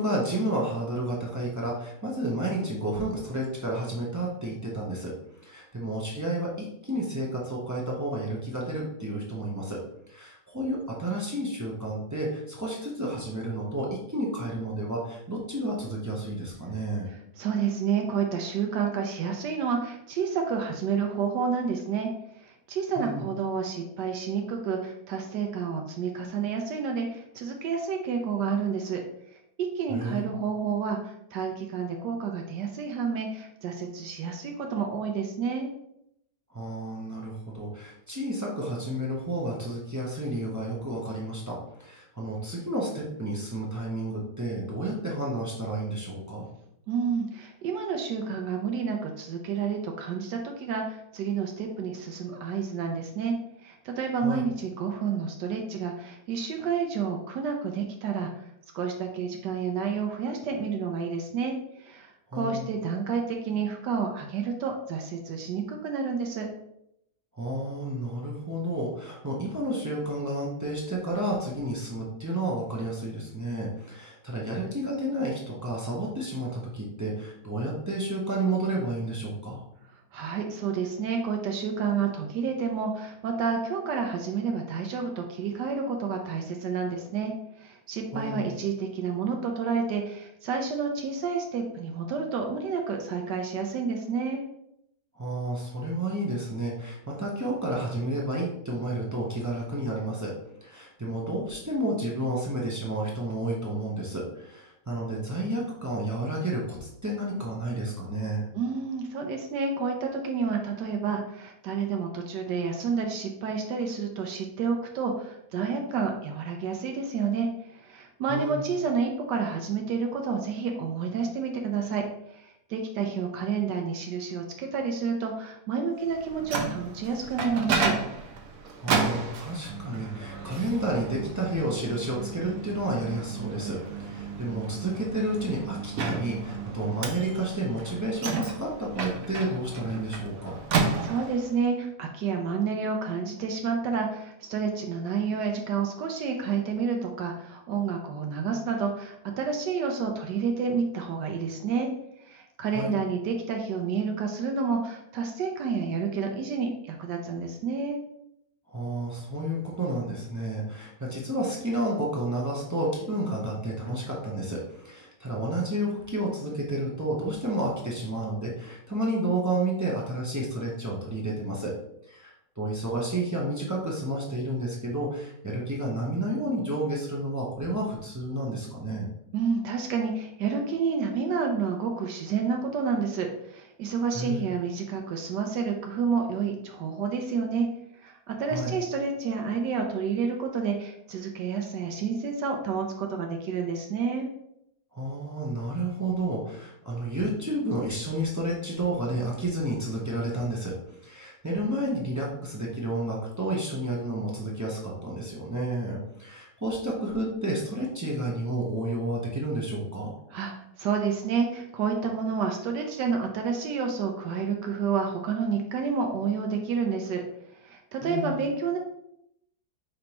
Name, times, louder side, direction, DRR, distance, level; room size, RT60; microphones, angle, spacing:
voice 1, 0.0-5.1 5.4-9.8 10.1-17.1 23.0-23.2 29.9-30.3 36.5-46.5 54.2-54.4 62.3-62.7 67.4-79.6 88.1-88.5 95.1-100.3 100.6-108.5 118.3-118.6 128.8-140.6 152.7-152.9 158.7-171.7 172.1-179.1 184.1-184.4 188.5-188.7 194.9-210.1 218.0-218.4, right 1 dB, 30° right, -4 dB, 0.3 m, -31 dB
voice 2, 17.4-22.1 22.4-29.0 29.6-35.7 46.9-53.4 53.6-58.3 58.7-66.5 80.1-87.3 87.6-94.4 108.5-122.0 122.4-128.0 141.0-151.9 152.3-158.0 179.3-187.7 188.0-194.3 210.3-210.5 210.8-217.2 217.6-218.8, right 6 dB, 85° right, 3 dB, 1.2 m, -29 dB
Microwave oven, 126.1-141.6, right 4 dB, 65° right, 0.9 m, -32 dB
5.1 x 3.3 x 2.9 m, 0.77 s
omnidirectional pair, 1.8 m